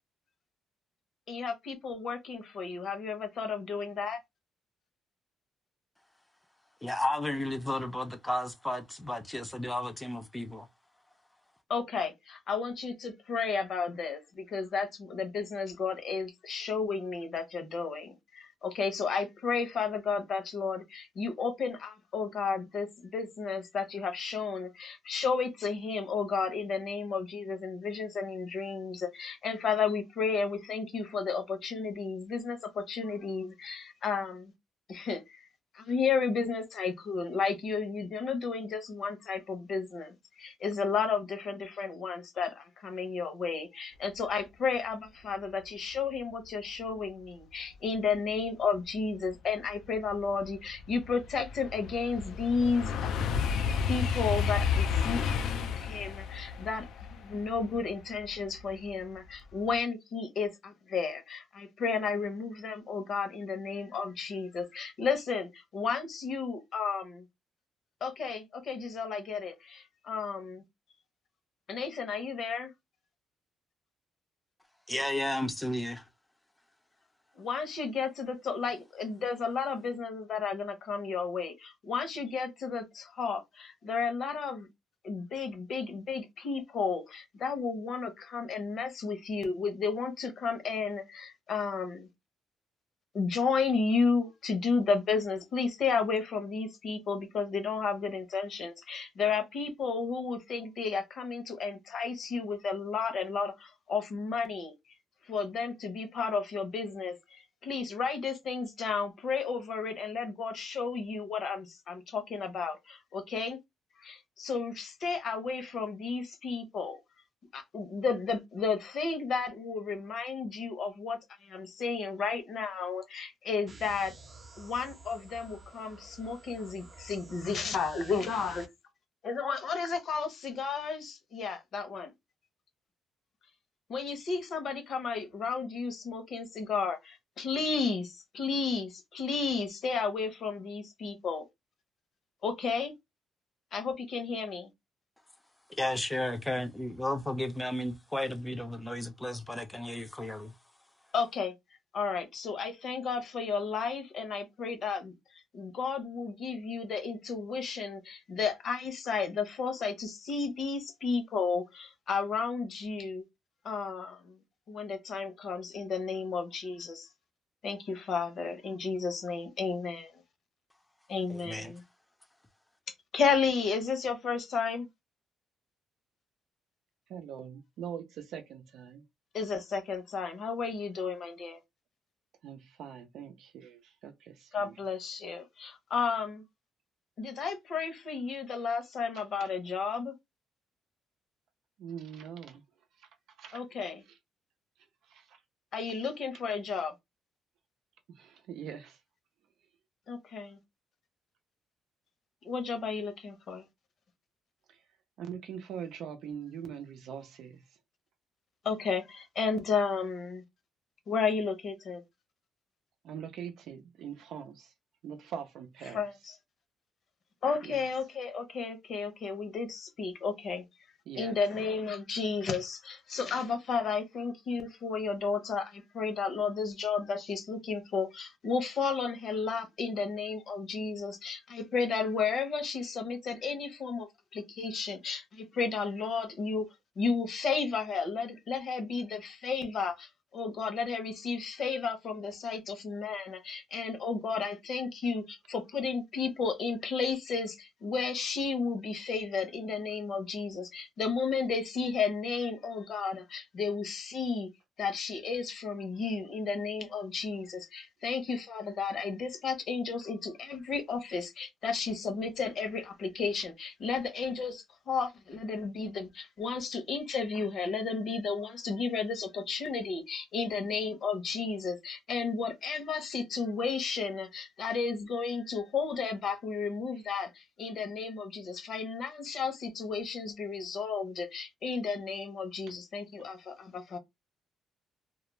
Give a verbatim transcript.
You have people working for you. Have you ever thought of doing that? Yeah, I haven't really thought about the cars part, but yes, I do have a team of people. Okay, I want you to pray about this because that's the business God is showing me that you're doing. Okay, so I pray, Father God, that, Lord, you open up, oh God, this business that you have shown. Show it to him, oh God, in the name of Jesus, in visions and in dreams. And Father, we pray and we thank you for the opportunities, business opportunities. Um, I'm hearing business tycoon. Like you, you, you're not doing just one type of business. It's a lot of different, different ones that are coming your way. And so I pray, Abba Father, that you show him what you're showing me in the name of Jesus. And I pray that, Lord, you, you protect him against these people that deceive him, that no good intentions for him when he is up there. I pray and I remove them, oh God, in the name of Jesus. Listen, once you um okay, okay, Giselle, I get it. Um Nathan, are you there? Yeah, yeah, I'm still here. Once you get to the top, like there's a lot of businesses that are gonna come your way. Once you get to the top, there are a lot of big big big people that will want to come and mess with you with they want to come and um join you to do the business. Please stay away from these people because they don't have good intentions. There are people who will think they are coming to entice you with a lot and lot of money for them to be part of your business. Please write these things down, pray over it, and let God show you what I'm I'm talking about. Okay? So stay away from these people. The, the the thing that will remind you of what I am saying right now is that one of them will come smoking zig, zig, zig, uh, cigars. Is it what, what is it called? Cigars? Yeah, that one. When you see somebody come around you smoking cigar, please, please, please stay away from these people. Okay? I hope you can hear me. Yeah, sure, I can. You will forgive me. I'm in quite a bit of a noisy place, but I can hear you clearly. Okay. All right. So I thank God for your life and I pray that God will give you the intuition, the eyesight, the foresight to see these people around you um, when the time comes in the name of Jesus. Thank you, Father. In Jesus' name, amen. Amen. Amen. Kelly, is this your first time? Hello. No, it's the second time. It's the second time. How are you doing, my dear? I'm fine, thank you. God bless you. God bless you. Um, did I pray for you the last time about a job? No. Okay. Are you looking for a job? Yes. Okay. What job are you looking for? I'm looking for a job in human resources. Okay. And um, where are you located? I'm located in France, not far from Paris. France. Okay, yes. okay, okay, okay, okay. We did speak. Okay. Yes. In the name of Jesus. So, Abba Father, I thank you for your daughter. I pray that, Lord, this job that she's looking for will fall on her lap in the name of Jesus. I pray that wherever she submitted any form of application, I pray that, Lord, you you will favor her. Let, let her be the favor. Oh God, let her receive favor from the sight of man. And oh God, I thank you for putting people in places where she will be favored in the name of Jesus. The moment they see her name, oh God, they will see that she is from you in the name of Jesus. Thank you, Father God. I dispatch angels into every office that she submitted every application. Let the angels call her. Let them be the ones to interview her. Let them be the ones to give her this opportunity in the name of Jesus. And whatever situation that is going to hold her back, we remove that in the name of Jesus. Financial situations be resolved in the name of Jesus. Thank you, Abba Father.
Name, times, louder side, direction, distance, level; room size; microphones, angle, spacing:
voice 1, 1.3-4.2 11.7-34.5 34.9-35.5 35.7-67.2 68.0-70.6 71.7-72.7 77.4-84.7 85.0-92.1 93.1-104.7 105.3-113.6 114.0-117.0 117.5-124.1 124.6-128.7 129.2-132.1 133.9-141.5 142.4-142.9 143.7-144.7 151.1-151.5 151.9-155.1 155.5-163.2 163.6-164.4 164.7-167.1 167.6-170.1 171.1-171.8 173.1-174.9 179.3-181.6 184.5-186.4 187.2-190.1 193.5-194.0 195.7-196.9 200.1-200.6 202.4-203.6 208.6-210.4 211.1-212.0 215.9-216.3 217.4-220.6 221.2-236.7 237.0-254.5 254.8-284.0, left 5 dB, 60° left, 0.8 m, -33 dB
voice 2, 6.8-10.7 74.9-76.0 145.8-150.5 171.3-171.7, left 1 dB, 10° left, 0.5 m, -33 dB
sound 1, 49.3-49.4 49.8-58.9 59.3-59.7, left 6 dB, 80° left, 0.3 m, -32 dB
sound 2, 123.7-128.7, right 3 dB, 35° right, 0.7 m, -51 dB
voice 3, 177.1-179.0 182.4-184.8 189.1-189.2 191.8-192.6 193.0-193.1 193.4-193.6 194.1-194.2 195.0-195.4 195.9-196.1 198.1-199.0 204.7-204.8 205.2-207.7 213.0-214.7 215.0-216.0 217.6-217.8 221.1-221.4, right 8 dB, 80° right, 0.5 m, -43 dB
2.3 x 2.0 x 3.0 m
cardioid pair, 90°, 0 cm